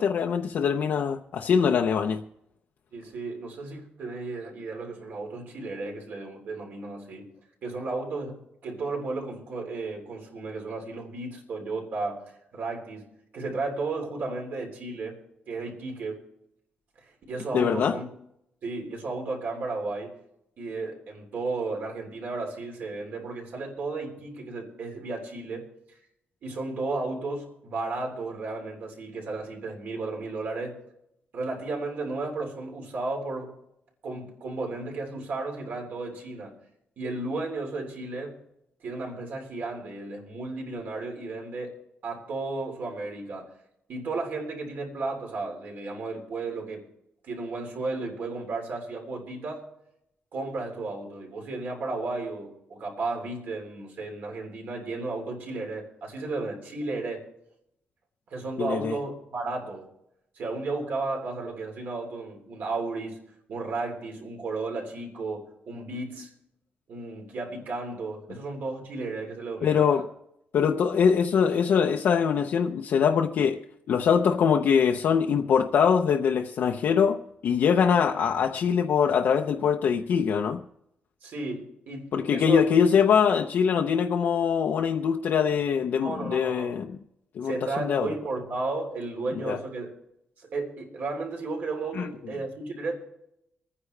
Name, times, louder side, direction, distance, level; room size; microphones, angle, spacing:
voice 1, 0.0-2.2 17.5-18.0 58.6-59.0 69.6-70.1 70.5-73.6 73.9-80.6 82.1-86.9 87.3-88.1 89.5-89.6 92.0-92.1, left 7 dB, 65° left, 0.7 m, -23 dB
voice 2, 2.9-7.3 7.6-12.2 12.5-15.2 15.5-16.3 17.0-18.1 18.6-20.2 20.6-26.0 26.4-30.8 31.3-33.6 34.0-36.6 37.0-38.4 38.8-41.8 42.0-43.5 43.9-46.9 47.2-49.7 50.3-57.3 58.3-59.9 60.4-63.2 63.5-66.3 66.9-70.0 81.2-82.6 86.0-86.8 87.4-89.9 90.4-93.0, right 3 dB, 60° right, 3.6 m, -34 dB
25.5 x 9.8 x 3.3 m
wide cardioid pair, 170°, 4 cm